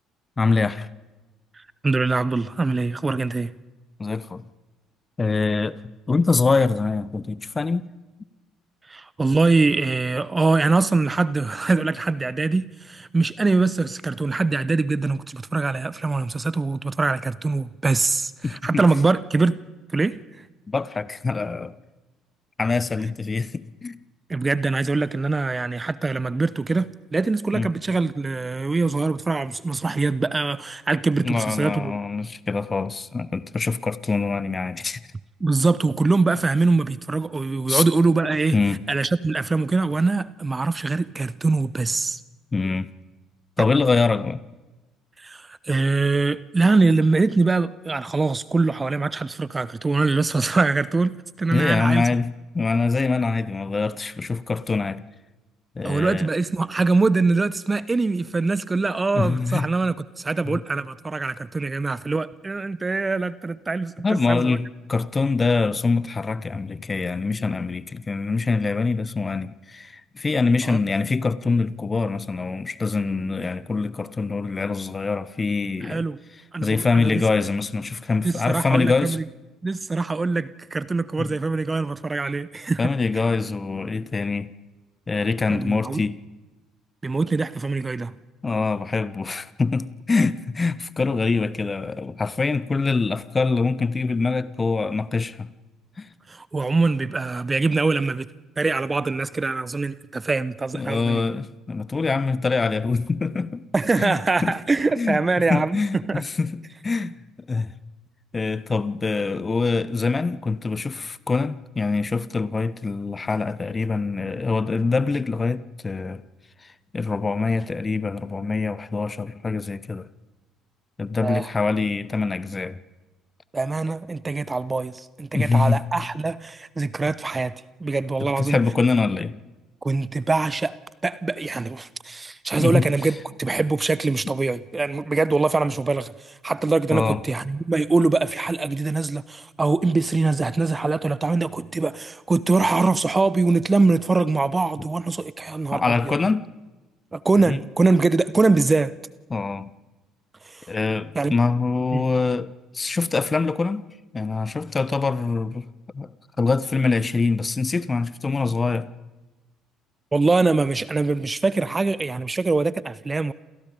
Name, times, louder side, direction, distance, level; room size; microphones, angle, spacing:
voice 1, 0.4-0.9 4.0-4.4 5.2-7.9 18.4-18.8 20.7-21.7 22.6-24.0 27.5-27.7 31.2-35.0 37.7-37.8 38.5-38.8 42.5-42.9 43.6-44.4 51.5-55.0 55.8-56.3 59.1-59.7 60.4-60.6 64.0-76.0 76.6-79.2 81.2-81.4 82.8-84.5 85.1-86.2 88.4-95.5 96.0-96.1 100.7-103.6 104.0-104.1 104.4-104.5 105.0-105.2 105.5-107.2 107.5-107.7 108.3-116.2 116.9-120.1 121.0-122.8 125.3-125.8 128.2-129.3 132.6-132.9 136.9-137.2 145.7-146.5 147.4-147.6 149.3-149.7 150.7-153.8 154.1-155.7 155.9-156.1 156.4-158.9, left 4 dB, 25° left, 1.2 m, -24 dB
voice 2, 1.5-3.5 8.9-19.6 19.9-20.2 24.3-31.9 35.4-38.6 38.9-42.2 45.2-52.1 55.8-64.6 70.6-70.8 75.8-76.2 76.5-77.2 78.2-79.2 79.6-82.9 85.5-86.0 87.0-88.1 96.3-98.3 98.6-101.3 103.7-106.2 121.2-121.5 123.5-128.6 129.8-130.8 131.0-146.1 147.1-148.9 150.4-150.7 151.1-151.3 151.9-152.0 160.1-163.3, right 3 dB, 20° right, 0.9 m, -23 dB
29.5 x 28.5 x 5.3 m
figure-of-eight pair, 55°, 0 cm